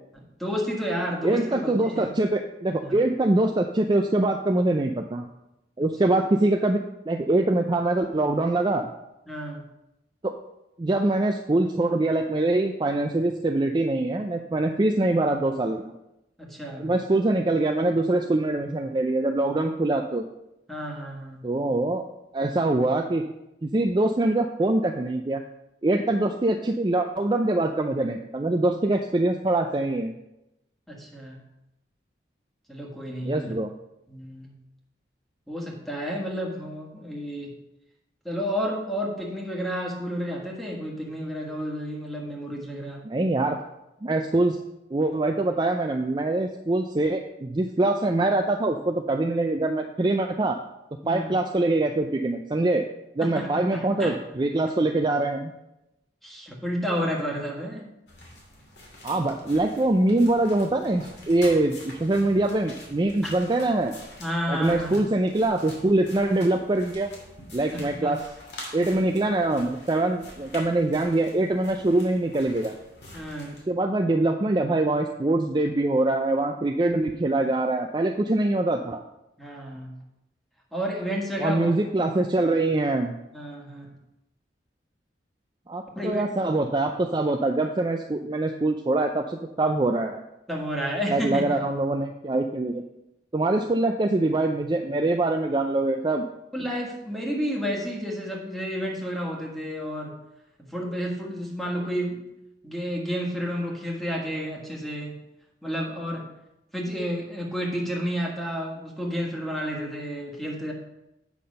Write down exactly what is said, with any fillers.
दोस्ती तो यार दोस्त एक तक तो दोस्त अच्छे थे, देखो एट तक दोस्त अच्छे थे, उसके बाद का मुझे नहीं पता, उसके बाद किसी का कभी लाइक एट में था मैं तो लॉकडाउन लगा, तो जब मैंने स्कूल छोड़ दिया लाइक मेरे फाइनेंशियली स्टेबिलिटी नहीं है, लाइक मैंने फीस नहीं भरा दो साल का, अच्छा मैं स्कूल से निकल गया, मैंने दूसरे स्कूल में एडमिशन ले लिया जब लॉकडाउन खुला तो हाँ हाँ तो ऐसा हुआ कि किसी दोस्त ने मुझे फोन तक नहीं किया। एट तक दोस्ती अच्छी थी, लॉकडाउन के बाद का मुझे नहीं पता, मेरी दोस्ती का एक्सपीरियंस थोड़ा सही है। अच्छा चलो कोई नहीं। यस ब्रो, हो सकता है मतलब ये, चलो और और पिकनिक वगैरह स्कूल वगैरह जाते थे, कोई पिकनिक वगैरह का मतलब मेमोरीज वगैरह? नहीं यार, मैं स्कूल वो वही तो बताया मैंने, मेरे स्कूल से जिस क्लास में मैं रहता था उसको तो कभी नहीं ले, जब मैं थ्री में था तो फाइव क्लास को लेके गए थे पिकनिक, समझे? जब मैं फाइव में पहुंचे थ्री क्लास को लेके जा रहे हैं, उल्टा हो रहा है तुम्हारे साथ में। हाँ लाइक वो मीम वाला जो होता है ना, ये सोशल मीडिया पे मीम्स बनते हैं ना, मैं स्कूल से निकला तो स्कूल इतना डेवलप कर गया, लाइक मैं क्लास एट में निकला ना, सेवन का मैंने एग्जाम दिया, एट में मैं शुरू में ही निकल गया, उसके बाद में डेवलपमेंट है भाई, वहाँ स्पोर्ट्स डे भी हो रहा है, वहाँ क्रिकेट भी खेला जा रहा है, पहले कुछ नहीं होता था। और इवेंट्स वगैरह, म्यूजिक क्लासेस चल रही हैं, अब तो यार सब होता है, अब तो सब होता है, जब से मैं स्कूल मैंने स्कूल छोड़ा है तब से तो सब हो रहा है, सब हो रहा है लग रहा है हम लोगों ने क्या ही खेली। तुम्हारी स्कूल लाइफ कैसी थी भाई, मुझे मेरे बारे में जान लोगे सब? स्कूल लाइफ मेरी भी वैसी, जैसे सब इवेंट्स वगैरह होते थे, और फुट फुट मान लो कोई गे, गेम पीरियड में हम लोग खेलते आके अच्छे से, मतलब और फिर कोई टीचर नहीं आता उसको गेम पीरियड बना लेते थे, खेलते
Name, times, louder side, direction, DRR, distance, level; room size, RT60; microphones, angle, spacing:
voice 1, 0.1-2.1 2.8-3.0 9.3-9.6 16.4-16.9 20.7-21.5 30.9-31.4 32.7-33.5 34.1-34.5 35.5-37.6 38.2-43.0 51.0-51.3 53.2-54.2 56.2-57.9 63.2-63.3 64.2-65.0 67.6-68.2 73.1-73.6 79.4-79.9 80.7-81.7 83.3-84.0 85.9-86.3 90.5-91.6 96.5-100.1 100.6-102.2 102.6-105.1 105.6-106.3 106.7-110.7, equal, ahead, -2 dB, 1.5 m, -31 dB
voice 2, 1.2-5.3 5.8-6.8 7.1-8.9 10.2-10.3 10.8-15.8 16.8-20.2 21.4-22.0 22.3-23.3 23.6-25.4 25.8-30.1 33.2-33.7 43.0-43.6 44.0-44.6 44.9-50.6 51.1-52.8 53.2-55.5 59.0-64.0 64.5-67.1 67.5-68.2 68.7-72.7 73.7-79.0 81.4-83.1 85.7-90.2 91.1-92.8 93.3-96.2, right 2 dB, 25° right, 3 dB, 0.4 m, -24 dB
sound 1, 58.1-73.6, left 1 dB, 65° left, 2.5 m, -46 dB
8.5 x 6.0 x 5.3 m, 0.90 s
head